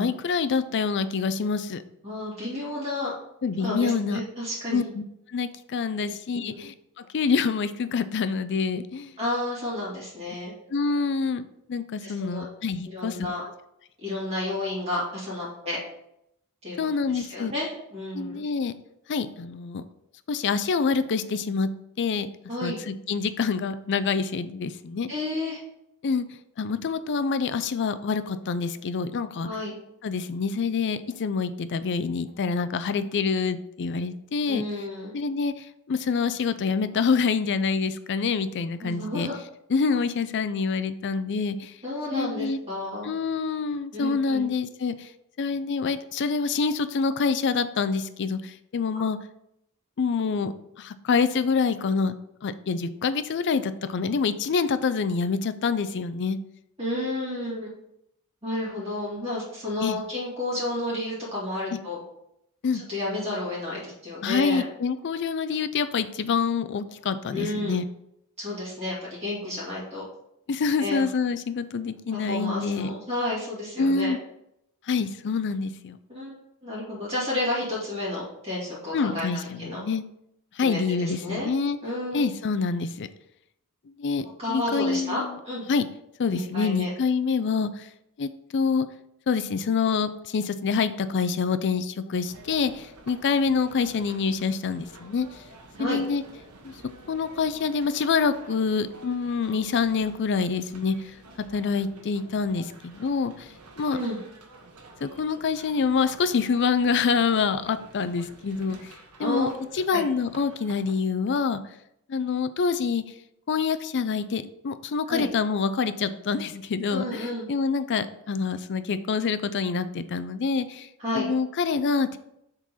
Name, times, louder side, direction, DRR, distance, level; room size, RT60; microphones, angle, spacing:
voice 1, 0.0-1.8 3.4-4.2 4.7-5.0 5.3-9.1 10.7-11.4 11.7-13.2 16.8-17.5 18.1-18.7 19.1-19.8 20.3-21.7 22.0-22.3 22.6-25.1 26.0-26.3 26.6-29.5 30.0-34.6 35.1-39.3 39.7-41.7 42.1-42.6 43.0-45.1 45.4-49.2 50.0-52.2 52.4-56.4 59.8-60.0 62.6-62.8 64.2-67.9 70.5-72.9 73.8-74.2 74.9-76.0 78.9-80.0 80.6-81.8 82.1-83.1 84.0-85.4 85.7-85.9 86.2-87.9 88.2-88.9 89.3-95.3 95.8-96.2 96.6-96.7 97.1-101.0 101.5-103.5 103.8-104.0 105.0-108.9 109.2-109.5 109.7-111.6 112.1-113.0 113.5-120.9 121.1-122.2, left 5 dB, 55° left, 13 dB, 0.4 m, -26 dB
voice 2, 2.0-3.1 3.6-4.9 6.0-6.1 6.4-6.6 9.2-10.5 12.0-12.4 12.8-13.4 14.0-15.8 16.6-16.8 17.1-18.4 22.5-22.8 25.1-25.6 29.4-29.7 34.5-35.1 38.8-39.3 41.8-43.1 43.9-44.5 56.8-57.7 58.4-62.0 62.7-64.6 67.3-67.7 68.4-70.0 70.8-71.0 72.1-74.1 76.1-76.3 76.6-79.3 79.6-79.8 80.6-81.5 81.8-82.3 84.4-85.6 86.3-86.9 95.8-96.0 103.9-104.2 109.2-109.5 109.9-110.0 115.1-115.2 116.9-117.5 121.0-121.3, left 1 dB, 30° right, -7 dB, 2.4 m, -31 dB
sound 1, 92.2-110.9, right 2 dB, 85° right, 1.2 m, -49 dB
7.3 x 3.8 x 4.1 m, 0.79 s
head